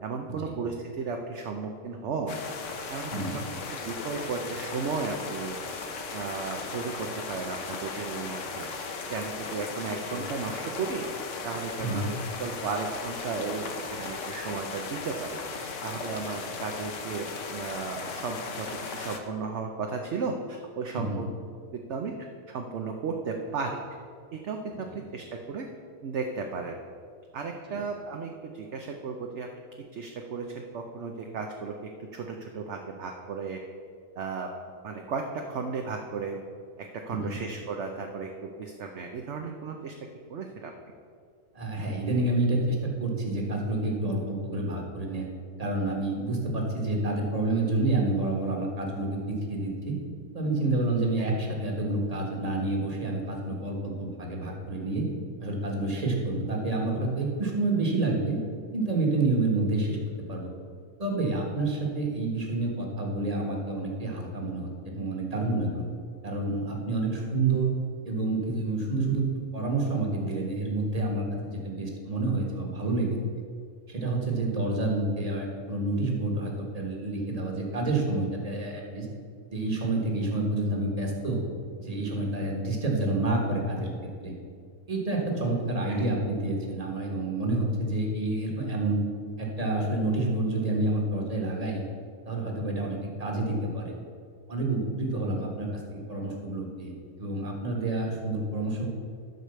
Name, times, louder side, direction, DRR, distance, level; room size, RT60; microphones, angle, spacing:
voice 1, 0.0-2.4 2.9-3.1 3.7-5.6 6.1-8.7 9.1-11.0 11.4-15.4 15.8-21.3 21.7-22.1 22.5-23.8 24.3-25.7 26.0-26.8 27.3-29.5 29.9-31.7 32.1-33.6 34.2-34.5 34.8-36.4 36.8-39.9 40.3-40.7 51.2-51.3 85.9-86.0, right 5 dB, 60° right, 2 dB, 1.0 m, -34 dB
sound 1, 2.3-19.2, left 4 dB, 60° left, 1.2 m, -37 dB
voice 2, 11.8-12.1 20.9-21.2 27.7-27.8 37.1-37.3 41.5-45.3 45.6-50.0 50.3-55.1 55.4-58.4 58.7-60.5 61.0-65.8 66.2-67.7 68.0-69.2 69.5-73.2 73.9-79.1 79.5-81.4 81.8-83.9 84.2-84.3 84.9-89.0 89.4-91.8 92.2-94.0 94.5-96.9 97.2-98.9, right 2 dB, 25° right, 0 dB, 1.6 m, -28 dB
12.0 x 4.9 x 6.7 m, 2.2 s
omnidirectional pair, 1.5 m